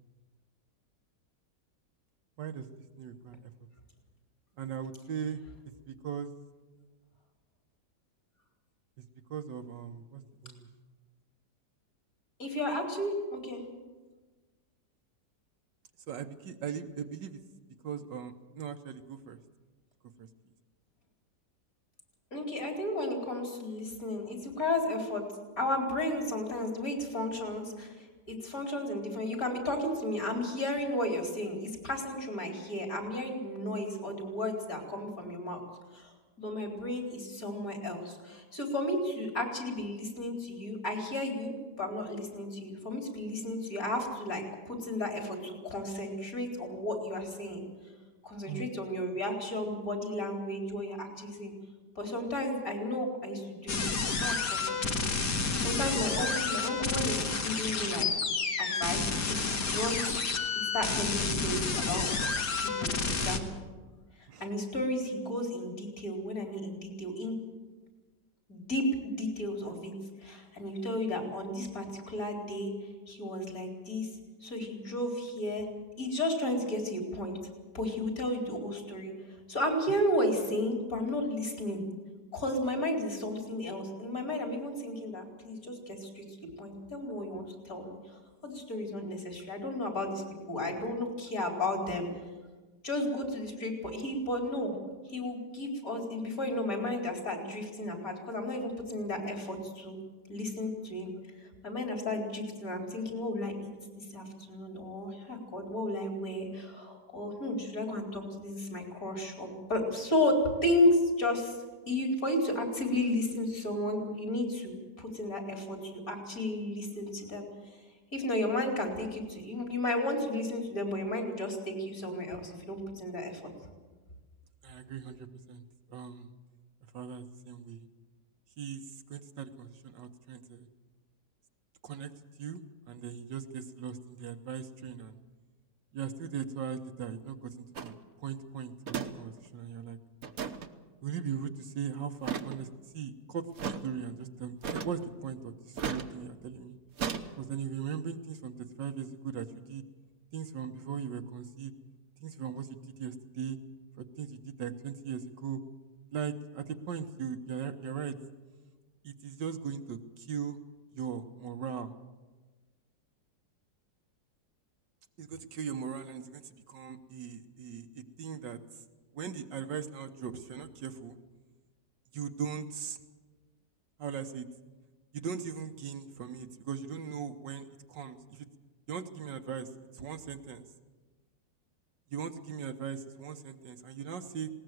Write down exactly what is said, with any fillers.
Why does listening require effort? And I would say it's because it's because of um what's the English? If you're actually okay, So I, beca- I, li- I believe it's because um no actually go first. Go first please. okay, I think when it comes to listening, it requires effort. Our brain sometimes, the way it functions, it functions in different. You can be talking to me, I'm hearing what you're saying. It's passing through my ear. I'm hearing the noise or the words that are coming from your mouth. But my brain is somewhere else. So for me to actually be listening to you, I hear you, but I'm not listening to you. For me to be listening to you, I have to like put in that effort to concentrate on what you are saying. Concentrate on your reaction, body language, what you're actually saying. But sometimes I know I used to do it before I concentrate. Sometimes my uncle, my uncle when he's giving me like advice, once he starts telling me stories about people, for example, and his stories he goes in detail when I mean in detail, in deep details of it, and he tell you that on this particular day he was like this, so he drove here. He's just trying to get to a point, but he will tell you the whole story. So I'm hearing what he's saying, but I'm not listening. Cause my mind is something else. In my mind, I'm even thinking that please just get straight to the point. Tell me what you want to tell me. All the story is not necessary. I don't know about these people. I don't care about them. Just go to the straight point. He, but no, he will give us. And before you know, my mind has started drifting apart because I'm not even putting in that effort to listen to him. My mind has started drifting. I'm thinking, what will I eat this afternoon? Or oh God, what will I wear? Or hmm, should I go and talk to this my crush? Or but so things just you for you to actively listen to someone, you need to put in that effort to actually listen to them. If not, your mind can take you to you. You might want to listen to them, but your mind will just take you somewhere else if you don't put in that effort. I agree hundred percent. Um my father is the same way. He's going to start the conversation out trying to connect with you and then he just gets lost in the advice train and you are still there two hours later, you've not gotten to the point point of the conversation and you're like, will it be rude to say how far honestly see, cut the story and just tell me what's the point of this story thing you're telling me? Because then you'll be remembering things from thirty-five years ago that you did, things from before you were conceived, things from what you did yesterday, for things you did like twenty years ago. Like at a point you you're, you're right, it is just going to kill your morale. It's going to kill your morale and it's going to become a, a, a thing that when the advice now drops, if you're not careful, you don't, how will I say it? You don't even gain from it because you don't know when it comes. If it, you want to give me advice, it's one sentence. You want to give me advice, it's one sentence. And you now say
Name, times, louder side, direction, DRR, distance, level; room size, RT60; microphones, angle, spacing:
voice 1, 2.4-2.7 3.0-3.5 4.6-5.4 5.9-6.3 9.3-10.7 16.1-17.4 17.8-19.4 20.2-20.3 48.5-48.7 64.3-64.5 124.6-125.6 125.9-126.3 126.9-127.8 128.6-128.8 129.1-130.7 131.8-132.1 132.4-135.2 135.9-140.0 141.0-146.8 147.4-149.8 150.3-151.7 152.2-153.6 154.0-155.6 156.1-158.2 159.0-160.6 160.9-161.9 165.2-168.6 169.1-171.2 172.1-173.0 174.0-174.4 175.1-178.5 178.9-179.7 179.9-180.6 182.1-184.5, right 7 dB, 80° right, 7 dB, 1.7 m, -39 dB
voice 2, 12.4-13.6 22.3-25.2 25.6-27.9 28.3-35.6 35.9-47.6 48.2-51.5 52.0-53.8 54.2-55.1 55.6-58.1 58.6-60.2 60.5-62.1 62.6-63.6 64.2-67.4 68.5-69.9 70.2-72.7 73.1-74.1 74.4-75.7 76.0-77.4 77.7-79.1 79.5-81.8 82.3-86.2 86.6-88.0 88.4-92.1 92.8-94.7 95.1-100.0 100.3-101.1 101.6-111.6 111.9-117.5 118.1-123.5, left 1 dB, 50° left, 2 dB, 4.7 m, -33 dB
sound 1, 53.7-63.4, left 4 dB, 70° left, 2.3 m, -30 dB
sound 2, 137.8-137.9 138.9-139.1 139.4-139.5 140.2-140.7 142.2-142.6 143.6-143.8 144.6-145.1 145.8-146.1 147.0-147.2, right 7 dB, 55° right, 1.4 m, -35 dB
20.0 x 19.0 x 7.9 m, 1.3 s
omnidirectional pair, 1.9 m